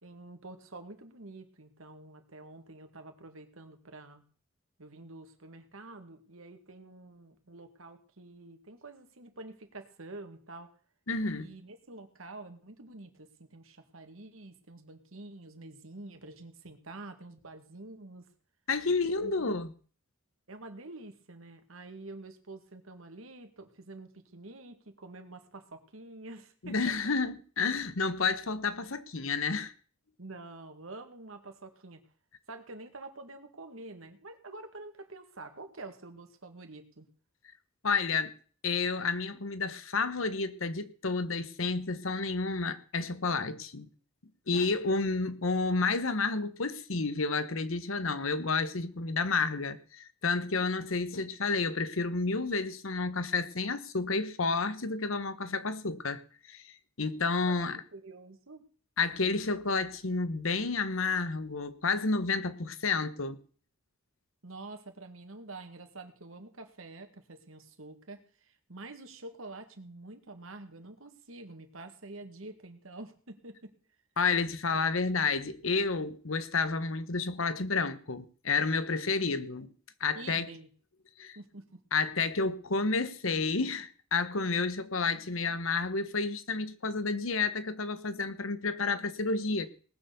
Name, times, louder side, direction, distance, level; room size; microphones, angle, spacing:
voice 1, 0.0-4.2 4.8-10.7 11.3-18.3 19.2-19.5 20.5-26.9 30.2-32.0 32.5-37.1 44.5-44.7 45.0-45.1 57.5-58.6 64.4-73.7 80.2-80.7 81.4-81.8, right 2 dB, 80° right, 2.1 m, -47 dB
voice 2, 11.1-11.5 18.7-19.7 26.6-29.7 37.8-38.3 38.6-43.9 44.5-56.2 56.5-57.8 59.0-63.4 74.2-79.7 80.0-80.5 81.2-81.4 81.9-89.7, left 4 dB, 75° left, 1.2 m, -30 dB
18.5 x 6.9 x 6.9 m
head